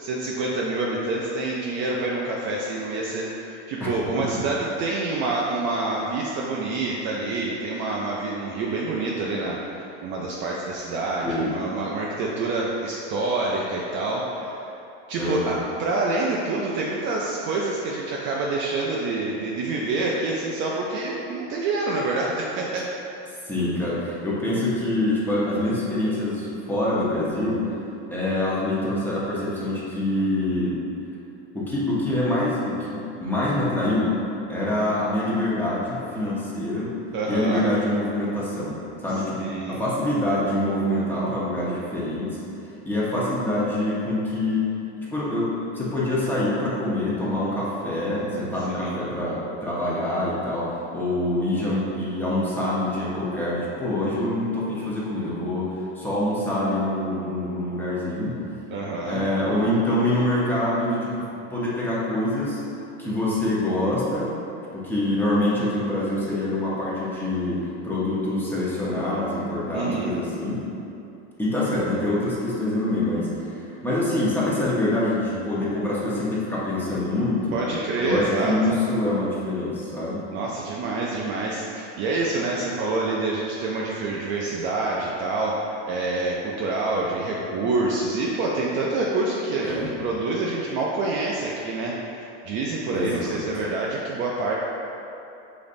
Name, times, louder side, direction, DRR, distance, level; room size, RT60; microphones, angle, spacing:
voice 1, 0.0-9.6 10.0-14.7 15.1-22.8 37.1-37.7 39.4-39.8 48.7-49.0 58.7-59.2 69.7-70.2 77.5-78.8 80.3-94.5, right 2 dB, 35° right, -3 dB, 0.4 m, -27 dB
voice 2, 15.2-15.5 23.5-27.6 28.1-30.8 31.5-36.9 37.3-42.4 42.8-44.6 45.1-58.4 59.1-62.6 63.0-64.3 64.7-70.6 71.4-77.6 78.0-80.2 89.6-89.9 92.9-93.4, left 1 dB, 5° left, -8 dB, 0.8 m, -25 dB
5.1 x 3.8 x 2.5 m, 2.8 s
supercardioid pair, 140°, 33 cm